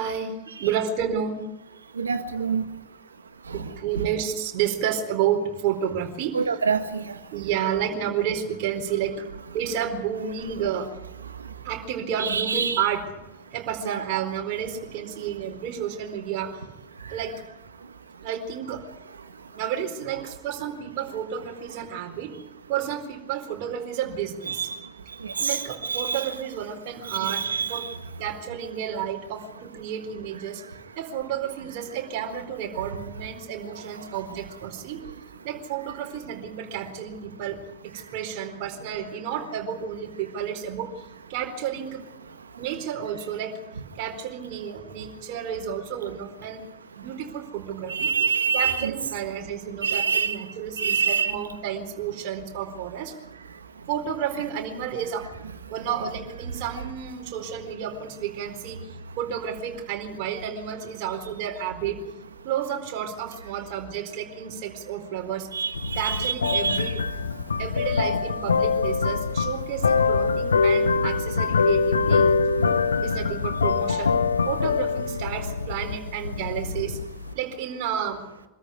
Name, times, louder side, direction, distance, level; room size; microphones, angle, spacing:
voice 1, 0.0-1.4 2.3-2.4 3.5-6.4 7.3-9.3 9.5-10.9 11.6-13.0 13.5-16.6 17.1-17.4 18.2-18.9 19.5-22.3 22.7-24.7 25.4-27.4 27.7-27.9 28.2-30.6 31.0-35.0 35.4-37.6 37.8-40.9 41.3-42.0 42.6-43.6 44.0-46.6 47.0-48.1 48.5-53.1 53.9-55.3 55.7-62.0 62.4-65.5 65.9-67.0 67.6-72.3 73.0-74.1 74.4-77.0 77.3-78.2, right 9 dB, 55° right, 4.3 m, -31 dB
voice 2, 2.0-2.6 3.6-3.7 4.0-4.1 6.3-7.0 12.2-12.8 13.8-14.0 24.5-24.8 25.2-26.3 27.1-27.9 47.9-48.9 49.8-50.4 50.8-51.3 65.5-66.9, right 6 dB, 85° right, 1.6 m, -26 dB
sound 1, 65.7-77.3, left 4 dB, 90° left, 1.0 m, -24 dB
25.0 x 14.0 x 9.4 m
hypercardioid pair, 85°, 0 cm